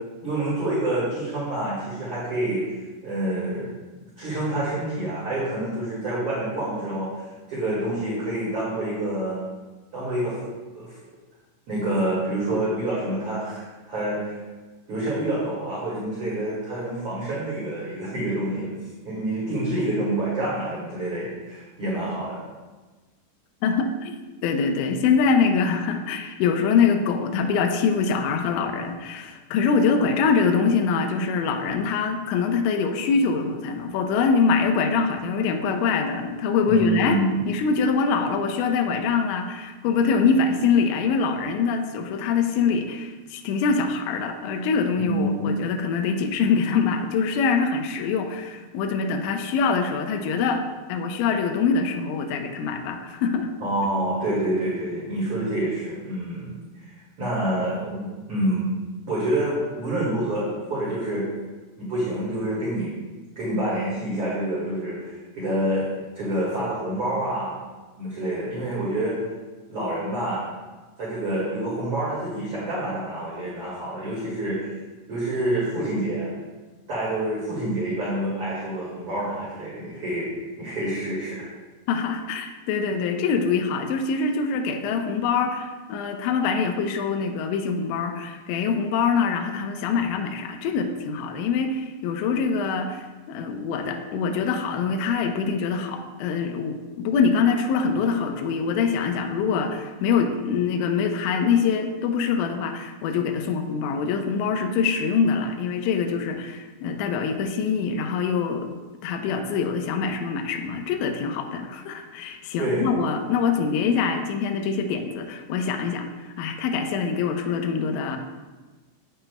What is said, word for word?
又能做一个支撑啊，其实还可以呃支撑他身体啊，还有可能就是在外面逛的时候，这个东西可以当做一个当做一个呃那个，比如说遇到什么它它，比如像遇到狗啊或者什么之类的，它能防身的一个一个一个东西，你你定制一个这种拐杖啊什么之类的也蛮好的。对对对，现在那个有时候那个狗它比较欺负小孩儿和老人，可是我觉得拐杖这个东西呢，就是老人他可能他得有需求的时候才能，否则你买一个拐杖好像有点怪怪的，他会不会觉得，哎，你是不是觉得我老了，我需要带拐杖了？会不会他有逆反心理啊？因为老人呢，有时候他的心理挺像小孩儿的，呃，这个东西我我觉得可能得谨慎给他买，就是虽然是很实用，我准备等他需要的时候，他觉得，哎，我需要这个东西的时候，我再给他买吧。哦，对对对对对，你说的这也是，嗯，那嗯，我觉得无论如何，或者就是你不行，就是跟你跟你爸联系一下，这个就是给他这个发个红包啊什么之类的，因为我觉得老人吧，他这个有个红包，他自己想干嘛干嘛，我觉得也蛮好的，尤其是尤其是父亲节，大家都是父亲节一般都爱收个红包啊之类的，你可以你可以试一试。哈哈，对对对，这个主意好，就是其实就是给个红包儿，呃，他们反正也会收那个微信红包儿，给一个红包儿呢，然后他们想买啥买啥，这个挺好的，因为有时候这个，呃，我的我觉得好的东西，他也不一定觉得好，呃，不过你刚才出了很多的好主意，我再想一想，如果没有嗯那个没有还那些都不适合的话，我就给他送个红包儿，我觉得红包儿是最实用的了，因为这个就是呃代表一个心意，然后又他比较自由的想买什么买什么，这个挺好的。行，那对，我那我总结一下今天的这些点子，我想一想，哎，太感谢了，你给我出了这么多的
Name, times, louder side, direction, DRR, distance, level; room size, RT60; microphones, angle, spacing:
voice 1, 0.2-2.8 3.0-3.7 4.2-9.4 9.9-10.4 10.7-11.0 11.7-14.4 14.9-18.7 19.0-22.4 36.7-37.4 45.0-45.5 53.6-58.7 59.0-61.3 61.8-62.9 63.4-65.9 66.1-67.6 68.0-69.2 69.7-70.5 71.0-74.7 75.1-76.3 76.9-80.3 80.6-81.5 112.6-112.9, right 1 dB, 45° right, -9 dB, 1.9 m, -27 dB
voice 2, 23.6-24.2 24.4-37.2 37.5-50.6 50.9-53.5 81.9-108.7 109.0-116.1 116.4-118.2, left 5 dB, 80° left, 4 dB, 2.8 m, -24 dB
8.8 x 8.7 x 2.3 m, 1.3 s
omnidirectional pair, 5.7 m